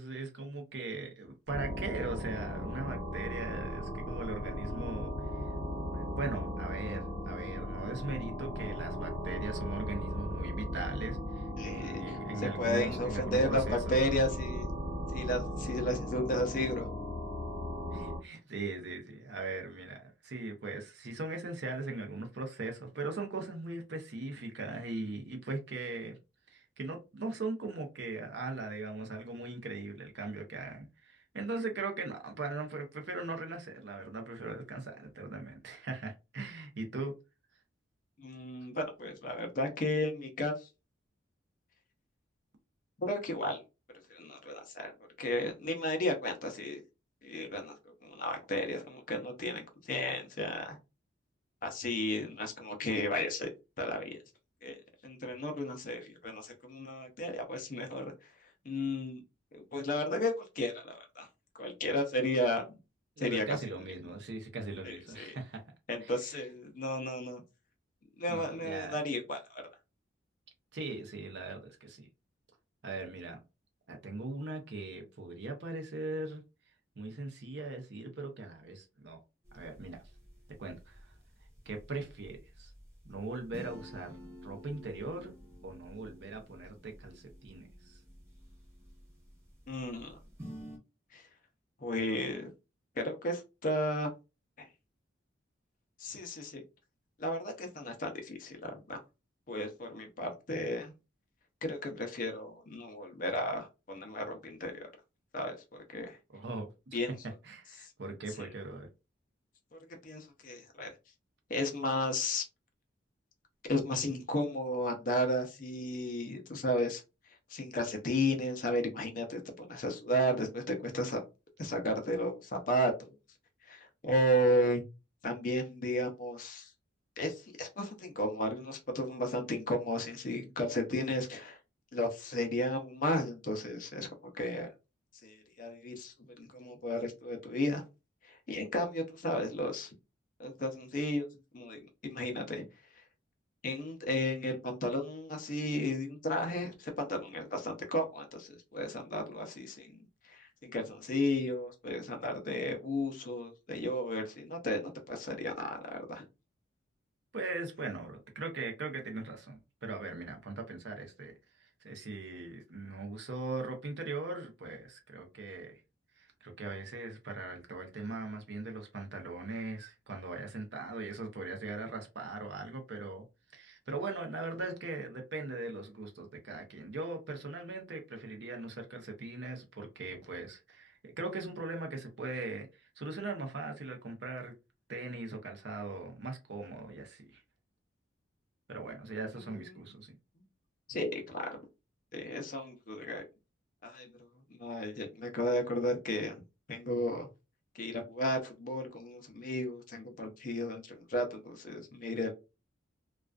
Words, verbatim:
Es como que, ¿para qué? O sea, una bacteria es que como el organismo, bueno, a ver, a ver, no es mérito que las bacterias son organismos muy vitales eh, en Se algunos, pueden en algunos ofender las procesos. bacterias si, si las, si las insultas así, bro. Sí, sí, sí. A ver, mira, sí, pues sí son esenciales en algunos procesos, pero son cosas muy específicas y, y pues que, que no, no son como que, ala, digamos, algo muy increíble el cambio que hagan. Entonces creo que no, para no, pre- prefiero no renacer, la verdad, prefiero descansar eternamente. ¿Y tú? Mm, bueno, pues la verdad que en mi caso, creo que igual prefiero no renacer, porque ni me daría cuenta si, si renazco con una bacteria, es como que no tiene conciencia, así, no es como que vaya a ser toda la vida. Es como que entre no renacer y renacer con una bacteria, pues mejor. Mm, pues la verdad que cualquiera, la verdad. Cualquiera sería, Eh, sería Casi casi lo lo mismo. mismo, sí, sí, casi lo Sí, mismo. sí. Entonces, no, no, no. Me, va- No, me ya. daría igual, la verdad. Sí, sí, la verdad es que sí. A ver, mira, ah, tengo una que podría parecer muy sencilla de decir, pero que a la vez no. A ver, mira, te cuento. ¿Qué prefieres? ¿No volver a usar ropa interior o no volver a ponerte calcetines? Mm, pues creo que está. Sí, sí, sí. La verdad que esta no es tan difícil, la verdad. Pues por mi parte. Creo que prefiero no volver a ponerme ropa interior, ¿sabes? Porque Oh, pienso, ¿por qué? ¿Por sí, qué, brother? porque pienso que, a ver, es más, es más incómodo andar así, tú sabes, sin calcetines, a ver, imagínate, te pones a sudar, después te cuesta sa- sacarte los zapatos, o también, digamos, es, es bastante incómodo, algunos zapatos son bastante incómodos sin, sin calcetines lo serían aún más, entonces es como que sería vivir súper incómodo por el resto de tu vida. Y en cambio, tú sabes, los, los calzoncillos, es como de- imagínate, en, un- en el pantalón así de un traje, ese pantalón es bastante cómodo, entonces puedes andarlo así sin, sin calzoncillos, puedes andar de buzos, de joggers, y no te, no te pasaría nada, la verdad. Pues bueno, bro, te- creo que, creo que tienes razón. Pero a ver, mira, ponte a pensar, este, si si no uso ropa interior, pues creo que, creo que a veces para el- todo el tema más bien de los pantalones, cuando vayas sentado y eso podrías llegar a raspar o algo, pero, pero bueno, la verdad es que depende de los gustos de cada quien. Yo personalmente preferiría no usar calcetines porque, pues, eh, creo que es un problema que se puede solucionar más fácil al comprar tenis o calzado más cómodo y así. Pero bueno, sí, ya esos son mis Mm, gustos, sí. sí, claro. Sí, eso. Ay, bro, no, ya me acabo de acordar que tengo que ir a jugar fútbol con unos amigos, tengo partido dentro de un rato, entonces me iré.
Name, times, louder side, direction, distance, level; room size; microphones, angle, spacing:
voice 1, 0.0-5.5 5.9-14.0 17.9-26.2 26.5-37.1 63.2-65.6 66.0-66.5 68.3-69.0 70.7-72.1 72.8-73.4 73.9-76.4 77.0-79.2 79.5-80.0 80.6-81.1 81.7-82.7 83.0-84.2 84.4-85.3 85.6-88.0 106.3-107.0 107.4-108.9 157.3-165.8 166.2-173.2 173.5-184.5 184.9-187.4 188.7-190.2, right 3 dB, 65° right, 0.6 m, -40 dB
sound 1, 1.5-18.2, left 1 dB, 75° left, 0.9 m, -37 dB
voice 2, 11.6-14.7 15.1-16.9 38.2-40.7 43.0-43.6 44.1-44.9 45.2-46.8 47.2-50.8 51.6-53.5 53.8-54.2 54.6-54.8 55.0-58.1 58.7-59.2 59.5-61.3 61.6-62.8 63.2-63.4 64.9-65.3 65.9-67.4 68.2-69.6 89.7-90.1 91.1-91.2 91.8-92.5 93.0-94.1 96.0-96.6 97.2-99.0 99.5-100.9 101.6-104.9 105.3-106.2 106.9-107.2 108.4-108.5 110.0-110.9 111.5-112.4 113.7-117.0 117.5-121.2 121.6-123.1 123.7-124.8 125.2-126.7 127.2-131.6 131.9-134.1 134.4-134.7 135.2-137.8 138.3-139.9 140.4-141.3 141.5-142.6 143.6-150.0 150.3-156.2 189.4-189.5 190.9-191.6 192.1-193.2 193.8-194.1 194.5-196.4 196.7-197.3 197.7-202.3, left 1 dB, 45° left, 0.5 m, -34 dB
sound 2, 79.5-90.8, equal, 15° right, 0.7 m, -52 dB
2.4 x 2.3 x 2.2 m
head